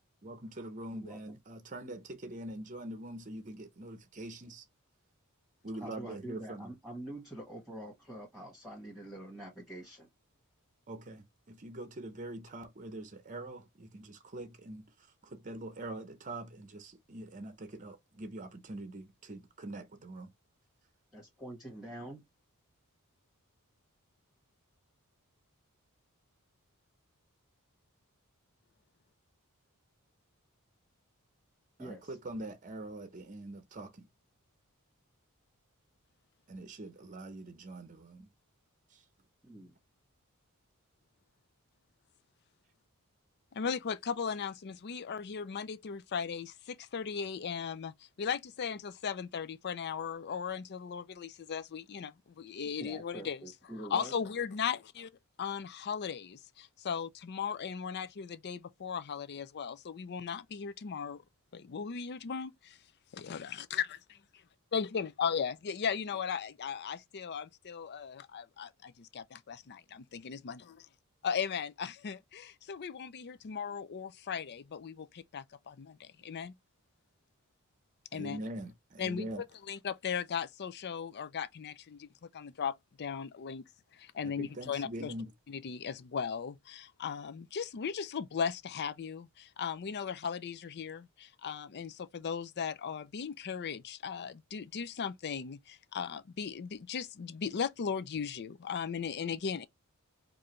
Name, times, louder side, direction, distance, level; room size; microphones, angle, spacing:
voice 1, 0.2-4.6 5.6-6.7 10.9-14.8 15.2-20.3 31.8-34.1 36.5-38.3 38.9-39.0 78.1-79.4 84.2-85.3, right 1 dB, 35° right, 0.7 m, -43 dB
voice 2, 0.9-1.4 5.8-10.1 21.1-22.2 31.8-32.2 39.4-39.7 52.8-54.1, right 1 dB, ahead, 1.4 m, -45 dB
voice 3, 43.5-53.4 53.9-55.1 55.4-61.2 61.5-62.8 63.1-63.9 64.7-70.9 71.2-76.5 78.1-78.4 79.0-82.1 82.3-83.7 83.9-85.1 85.5-99.7, left 6 dB, 50° left, 0.5 m, -37 dB
4.7 x 2.6 x 3.0 m
head